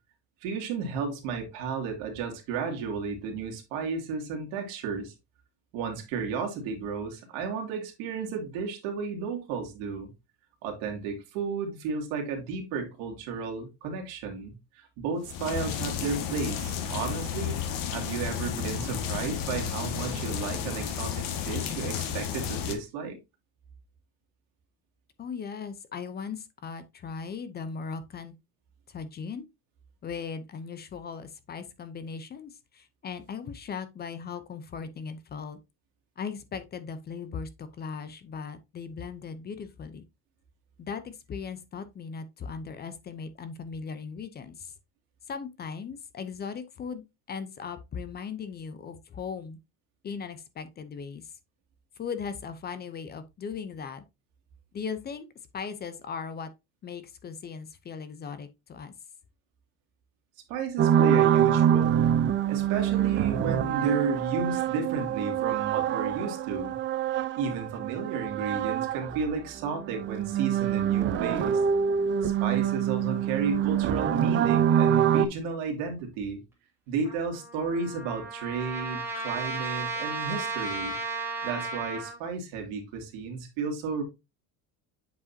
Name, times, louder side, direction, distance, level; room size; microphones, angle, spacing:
voice 1, 0.4-5.1 5.7-10.1 10.6-17.6 17.9-23.2 60.5-62.1 62.5-66.8 67.4-71.6 72.2-76.4 76.9-81.0 81.4-84.0, right 5 dB, 80° right, 2.4 m, -33 dB
sound 1, 15.2-22.7, left 8 dB, 60° left, 1.6 m, -32 dB
voice 2, 25.2-28.3 28.9-29.5 30.0-35.6 36.2-40.0 40.8-44.7 45.3-49.6 50.0-51.3 52.0-54.0 54.7-55.3 55.5-56.5 56.8-58.9, left 6 dB, 25° left, 0.6 m, -38 dB
sound 2, 60.8-69.4 69.6-75.3, right 9 dB, 30° right, 0.5 m, -25 dB
Trumpet, 77.0-82.2, right 3 dB, 5° right, 2.0 m, -34 dB
8.0 x 5.0 x 2.7 m
cardioid pair, 145°, 39 cm